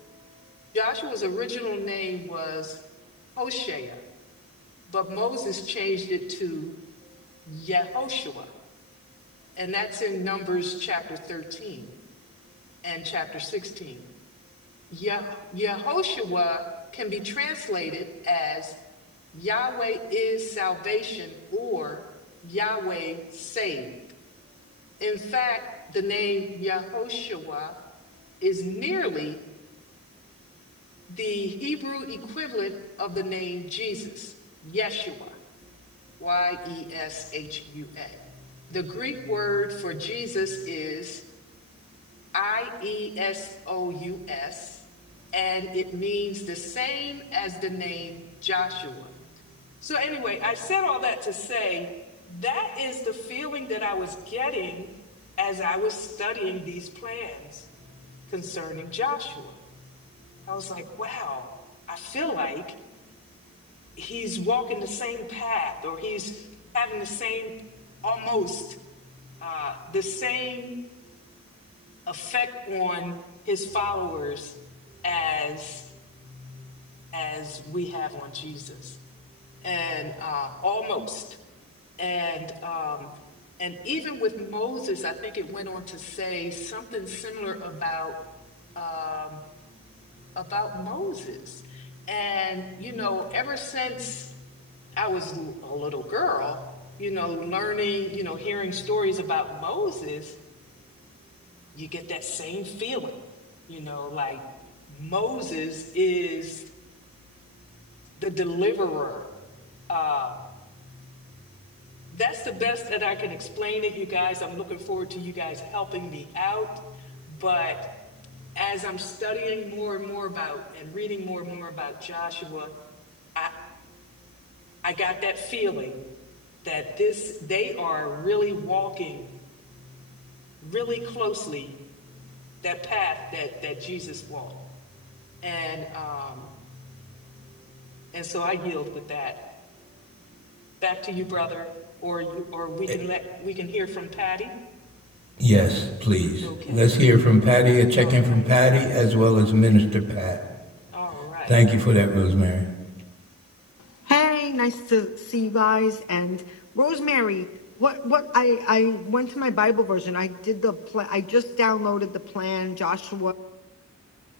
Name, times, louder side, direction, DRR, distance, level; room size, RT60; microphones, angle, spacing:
voice 1, 0.7-2.8 3.4-4.0 4.9-6.7 7.5-8.5 9.6-11.9 12.8-14.0 14.9-16.7 16.9-18.7 19.3-22.0 22.4-23.9 25.0-25.6 25.9-27.7 28.4-29.4 31.2-34.3 34.6-35.4 36.2-38.2 38.7-41.2 42.3-44.8 45.3-49.1 49.8-51.9 52.3-54.9 55.4-57.7 58.3-59.6 60.5-61.5 61.9-62.6 64.0-66.5 66.7-67.5 68.0-68.8 69.4-70.7 72.1-73.1 73.4-74.5 75.0-75.9 77.1-79.0 79.6-81.4 82.0-83.1 83.6-88.2 88.7-89.4 90.3-94.3 95.0-96.6 97.0-100.3 101.7-103.2 103.7-104.4 104.9-106.6 108.2-109.3 109.9-110.3 112.1-116.7 117.3-117.8 118.5-122.7 123.3-123.5 124.8-126.0 126.6-129.3 130.6-131.7 132.6-134.5 135.4-136.5 138.1-139.3 140.8-141.7 142.0-144.5 146.4-146.9 148.0-148.5 150.9-151.6, left 3 dB, 35° left, -2 dB, 3.0 m, -29 dB
voice 2, 145.4-150.4 151.5-152.6, equal, 30° right, 6 dB, 4.0 m, -19 dB
voice 3, 154.1-156.4 156.7-157.5 157.8-163.3, left 4 dB, 90° left, 11 dB, 0.9 m, -23 dB
25.5 x 21.5 x 7.0 m, 1.1 s
head